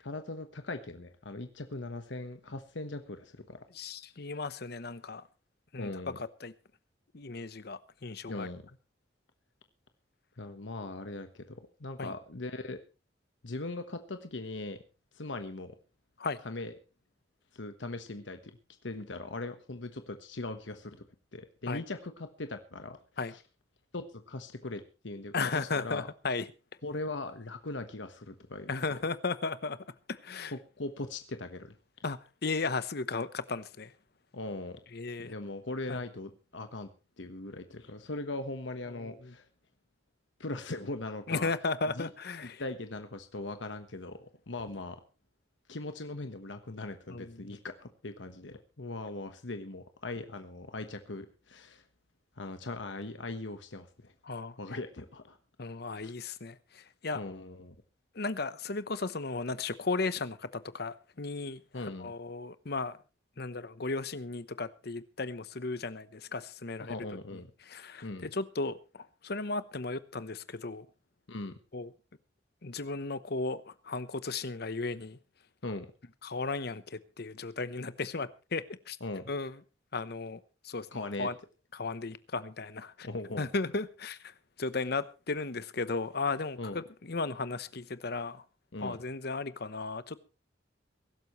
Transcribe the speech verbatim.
ただただ高いけどね。あの、いっ着ななせん、はっせん弱ぐらいするから。言いますよね、なんか、うん、高かったイメージが、印象があります。うん、まあ、あれやけど、なんか、はい、で、自分が買った時に、妻にも、はい、試してみたいって着てみたら、あれ、本当にちょっと違う気がするとか言って、で、はい、に着買ってたから、はい、ひとつ貸してくれっていうんで、貸したら、はい、これは楽な気がするとか言って、こうポチってたけどね。あ、いや、すぐ買ったんですね。うん。えー、でも、これないとあかんっていうぐらい言ってるから、それがほんまにあの、プラセボなのか、実体験なのかちょっとわからんけど、まあまあ、気持ちの面でも楽になれたら別にいいかなっていう感じで、うわうわ、すでにもう愛、あの、愛着、あの、ちゃ愛、愛用してますね。我が家では。うん、あ、いいっすね。いや、うん、なんか、それこそ、その、なんていう、高齢者の方とかに、うん、あの、まあ、なんだろう、ご両親にとかって言ったりもするじゃないですか、勧められるときに。うんうん、で、ちょっと、それもあって迷ったんですけど、うん、こう自分のこう、反骨心がゆえに、うん、変わらんやんけっていう状態になってしまって、うん、うん、あの、そうですね、変わ変わんでいっかみたいな状態になってるんですけど、ああ、でも価格、うん、今の話聞いてたら、うん、ああ、全然ありかな、ちょっ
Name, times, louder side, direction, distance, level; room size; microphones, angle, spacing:
voice 1, 0.0-3.6 5.8-6.2 8.3-8.7 10.4-12.8 13.4-14.8 15.1-15.8 16.4-16.8 17.5-18.5 18.8-21.0 21.3-23.0 23.3-23.4 23.9-26.1 26.8-29.0 30.5-31.7 34.3-34.8 35.2-36.9 37.2-39.5 40.4-41.5 41.9-42.1 42.4-45.0 45.7-51.8 52.4-54.1 54.6-55.4 56.0-56.1 57.1-57.8 61.7-62.1 66.8-67.5 68.0-68.3 71.3-71.5 75.6-75.9 79.0-79.3 80.9-81.3 83.0-83.5 86.6-86.8 88.7-89.0, left 2 dB, 75° left, 1.3 m, -40 dB
voice 2, 3.7-5.2 5.7-5.9 6.4-6.5 7.1-8.5 12.0-12.1 16.2-16.4 21.7-21.8 23.2-23.3 25.3-26.4 28.7-29.8 30.1-30.5 32.0-33.9 34.9-35.3 35.9-36.0 38.9-39.3 41.3-42.6 47.1-47.5 54.2-54.5 55.6-57.2 58.1-63.0 63.4-67.0 67.3-67.4 67.7-70.9 71.7-71.9 72.6-75.2 76.2-79.0 79.3-79.6 79.9-80.4 80.6-81.3 81.7-83.1 83.4-84.3 84.6-88.4 88.8-90.2, left 3 dB, 55° left, 0.9 m, -35 dB
22.5 x 12.0 x 3.1 m
head